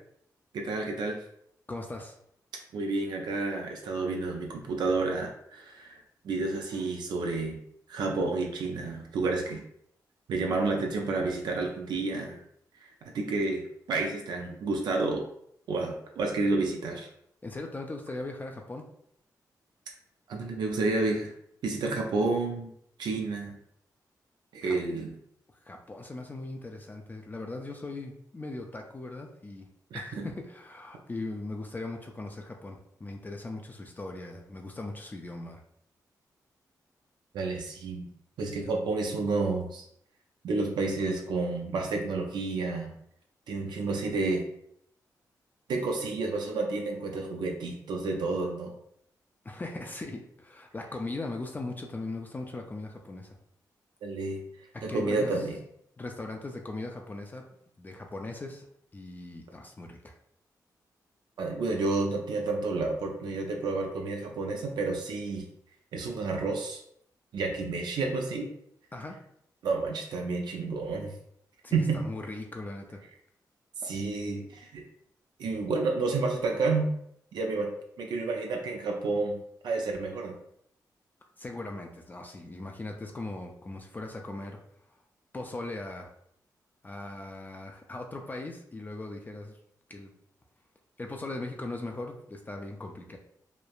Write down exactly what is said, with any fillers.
¿Qué tal? ¿Qué tal? ¿Cómo estás? Muy bien, acá he estado viendo en mi computadora videos así sobre Japón y China, lugares que me llamaron la atención para visitar algún día. ¿A ti qué países te han gustado o, ha- o has querido visitar? ¿En serio también te gustaría viajar a Japón? Ándale, me gustaría vi- visitar Japón, China, Jap- el... Japón se me hace muy interesante. La verdad, yo soy medio otaku, ¿verdad? Y, y me gustaría mucho conocer Japón. Me interesa mucho su historia, me gusta mucho su idioma. Dale, sí, pues que Japón es uno de los países con más tecnología, tiene un chingo así de, de cosillas, vas a una tienda, encuentras juguetitos, de todo, ¿no? Sí, la comida me gusta mucho también, me gusta mucho la comida japonesa. Dale, la Aquí hay comida varios también. restaurantes de comida japonesa, de japoneses, y no, es muy rica. Ah, bueno, yo no tenía tanto la oportunidad de probar comida japonesa, pero sí es un arroz yakimeshi, algo así. Ajá, No manches, también chingón. sí, está muy rico, la neta. Sí, y bueno, no se me hace tan caro. Ya me, ima- me quiero imaginar que en Japón ha de ser mejor, ¿no? Seguramente, no, sí, imagínate, es como, como si fueras a comer pozole a, a, a otro país y luego dijeras que el, el pozole de México no es mejor, está bien complicado.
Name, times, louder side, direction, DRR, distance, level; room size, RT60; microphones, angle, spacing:
voice 1, 0.5-1.2 2.7-6.0 6.2-7.6 7.9-9.6 10.3-12.4 13.1-15.3 15.7-17.1 20.3-21.3 21.6-22.7 23.0-23.6 24.5-25.1 29.9-30.3 37.3-38.1 38.4-39.8 40.4-42.9 43.5-44.4 45.7-48.7 54.0-54.4 54.8-55.6 61.4-65.4 65.9-66.8 67.3-68.5 69.6-71.1 71.7-72.0 73.8-74.8 75.4-76.9 77.3-77.7 78.0-79.4 79.6-80.4, right 3 dB, 80° right, 1 dB, 0.4 m, -30 dB
voice 2, 1.7-2.2 17.4-18.9 24.6-24.8 25.7-29.7 29.9-35.6 49.4-53.4 54.7-55.3 56.0-57.4 57.8-58.6 58.9-60.2 68.9-69.2 71.6-73.0 81.4-84.6 85.3-86.1 86.8-89.6 89.9-90.1 91.0-93.2, left 2 dB, 25° left, 2 dB, 0.4 m, -39 dB
3.0 x 2.0 x 2.3 m, 0.71 s
cardioid pair, 65°, 7 cm